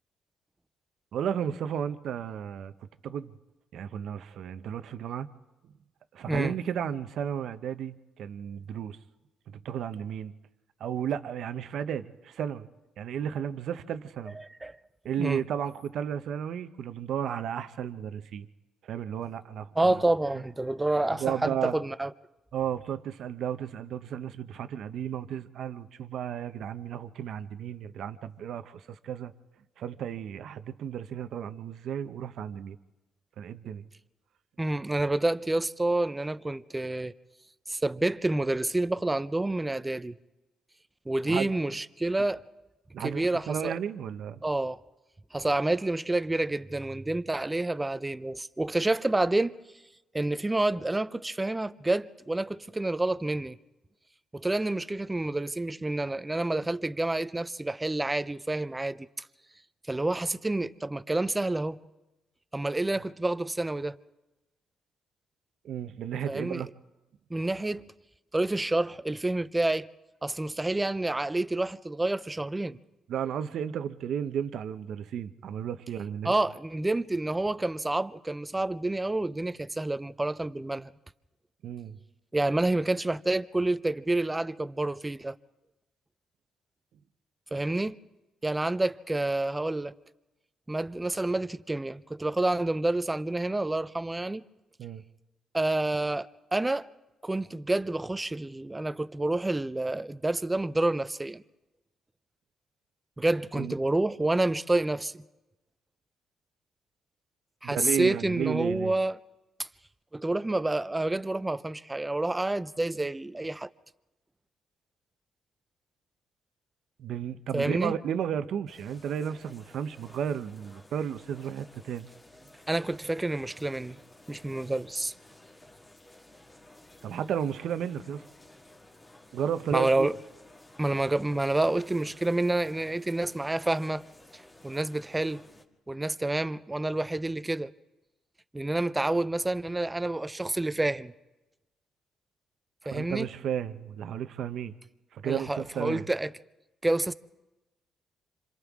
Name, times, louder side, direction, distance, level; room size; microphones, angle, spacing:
voice 1, 1.1-2.7 3.0-3.3 3.7-5.3 6.1-9.0 9.5-10.3 10.8-12.7 13.0-14.4 15.0-18.5 18.9-19.7 21.2-21.8 22.5-29.3 29.8-32.8 33.4-33.8 41.2-41.5 42.9-44.4 65.6-66.7 73.1-76.3 81.6-82.0 94.8-95.0 103.6-103.7 107.6-108.9 117.0-122.1 127.0-128.2 129.3-130.1 142.8-144.7 145.1-146.1, right 9 dB, 70° right, 0.8 m, -33 dB
voice 2, 14.4-14.8 15.2-15.4 17.3-17.4 19.8-22.1 34.6-37.1 37.7-40.2 41.1-42.4 43.0-43.8 44.4-44.8 45.3-49.6 50.1-53.6 54.3-59.3 59.9-61.8 62.5-64.0 66.3-66.7 67.3-67.9 68.3-69.9 70.2-72.8 76.2-80.9 82.3-85.4 87.5-88.0 88.4-89.9 90.7-94.4 95.5-96.9 97.2-101.4 103.2-105.2 107.6-109.2 110.1-113.7 117.5-118.0 122.7-124.0 124.3-125.1 129.7-130.1 130.8-134.0 134.3-135.4 135.9-137.7 138.5-141.1 142.9-143.3 145.2-146.3 146.8-147.1, right 2 dB, 15° right, 0.6 m, -28 dB
sound 1, 118.7-135.6, left 1 dB, 20° left, 1.9 m, -55 dB
27.5 x 26.5 x 3.6 m
cardioid pair, 90°, 0 cm